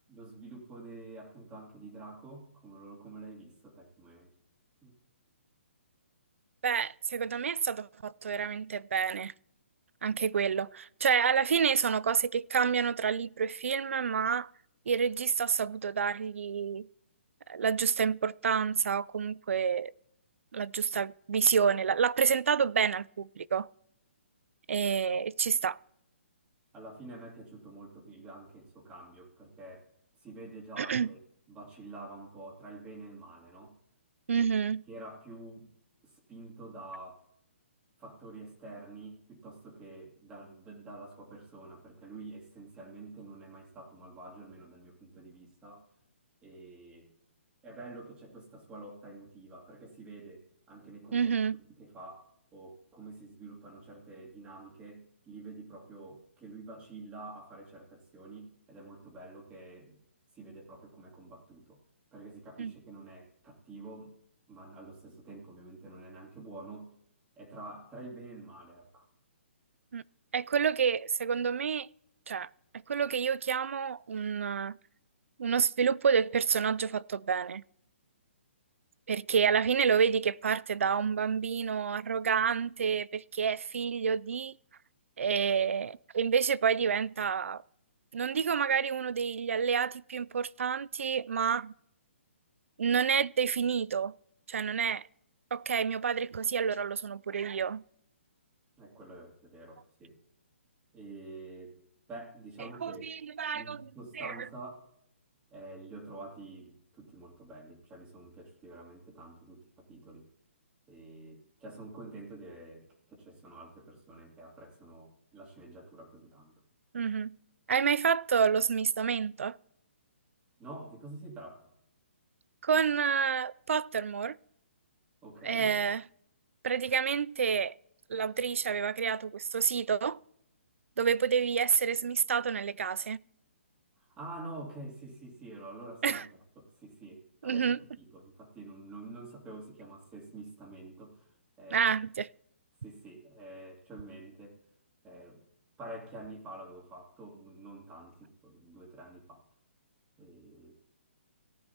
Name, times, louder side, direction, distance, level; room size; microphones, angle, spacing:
voice 1, 0.1-4.3 4.8-5.0 26.7-29.9 30.2-31.2 31.5-33.7 34.4-34.5 34.9-35.7 36.0-37.2 38.0-45.9 46.4-47.1 47.6-51.3 51.7-55.0 55.3-60.0 60.3-61.8 62.1-64.1 64.5-66.9 67.4-69.1 98.8-100.2 100.9-101.8 102.1-103.1 103.5-104.8 105.5-110.3 110.9-116.5 120.6-121.7 125.2-125.7 134.0-136.3 136.6-141.9 142.8-144.6 145.0-145.5 145.8-149.4 150.2-150.8, right 2 dB, 15° right, 2.7 m, -48 dB
voice 2, 6.6-9.3 10.0-14.5 14.9-16.9 17.5-19.9 20.5-23.7 24.7-25.8 30.8-31.1 34.3-34.8 51.1-51.6 62.6-62.7 69.9-70.0 70.3-71.9 72.3-72.5 72.9-74.8 75.4-77.6 79.1-84.5 85.2-87.6 88.1-91.7 92.8-94.1 94.5-95.0 95.5-97.8 102.8-103.8 104.2-104.3 116.9-117.4 117.7-119.6 122.6-124.4 125.4-126.0 126.6-127.7 128.1-130.2 131.0-133.2 136.0-136.2 137.4-137.8 141.7-142.3, right 6 dB, 75° right, 0.3 m, -29 dB
17.5 x 9.7 x 2.9 m
hypercardioid pair, 145°, 7 cm